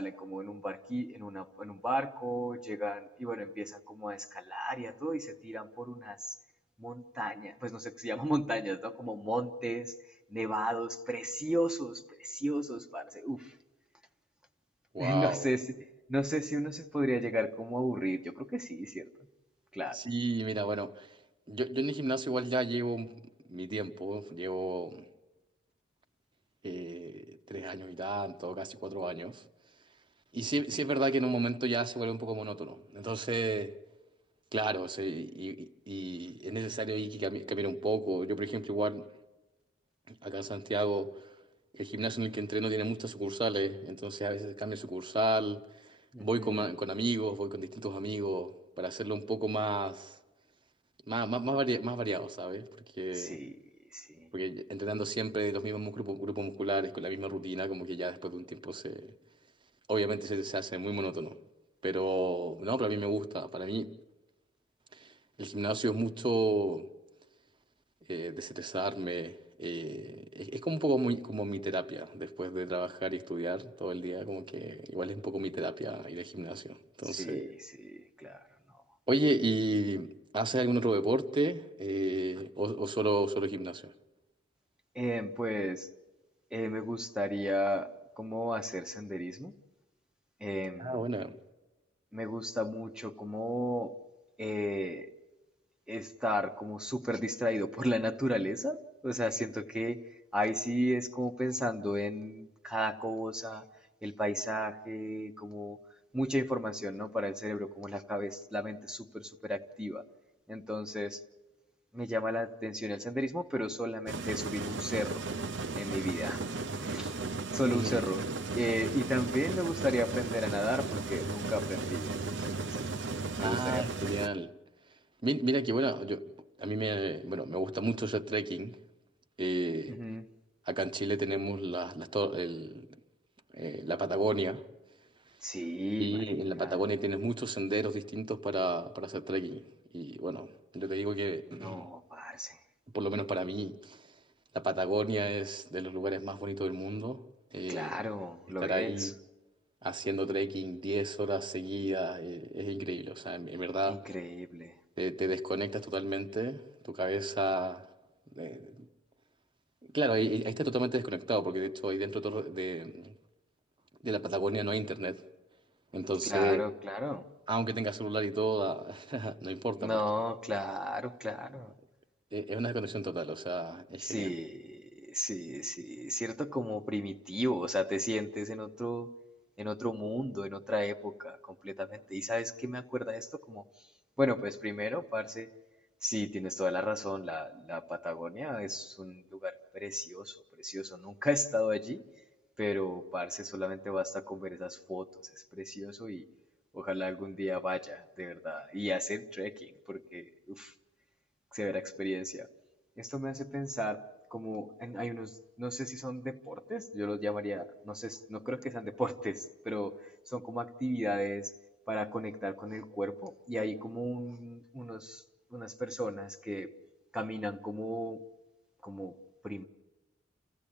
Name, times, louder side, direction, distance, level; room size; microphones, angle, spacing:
voice 1, 0.0-6.4 6.8-9.9 10.3-13.5 15.0-15.8 16.1-19.1 19.7-20.0 46.1-46.6 53.1-53.6 53.9-54.3 77.0-78.4 84.9-85.9 86.5-89.5 90.4-91.1 92.1-94.0 94.4-95.1 95.9-100.0 100.3-103.6 104.0-105.8 106.1-110.0 110.5-111.2 111.9-115.2 115.7-117.1 117.5-118.2 118.5-122.6 123.4-124.3 129.9-130.3 135.4-136.8 141.6-142.6 147.7-149.1 153.9-154.8 166.2-167.2 169.8-171.7 174.0-179.1 179.6-183.6 184.2-185.5 186.0-192.0 192.6-196.2 196.7-200.7 201.5-202.5 203.0-204.0 204.3-210.0 210.3-211.5 211.9-215.2 215.5-216.7 217.1-218.2 218.8-219.1 219.4-219.6, equal, 5° right, 0.8 m, -35 dB
voice 2, 14.9-15.5 19.9-21.1 21.5-23.2 23.5-25.1 26.6-29.4 30.3-33.7 34.5-39.1 40.2-41.1 41.7-45.6 45.9-50.2 51.1-52.7 53.0-53.4 54.3-59.1 59.9-61.4 61.8-63.9 64.9-66.9 68.1-77.5 79.1-83.9 90.8-91.4 117.7-118.1 123.4-124.5 125.2-126.3 126.6-128.8 129.4-130.0 130.7-132.9 133.5-134.6 136.0-139.6 139.9-141.9 142.9-144.0 144.5-147.2 147.5-148.0 148.6-149.1 149.8-154.0 155.0-157.9 158.4-158.9 159.9-163.1 164.0-165.2 165.9-166.6 167.5-170.0 172.3-174.3, right 2 dB, 25° right, 0.8 m, -33 dB
sound 1, 114.1-124.3, right 3 dB, 65° right, 0.8 m, -36 dB
28.0 x 16.0 x 8.7 m
head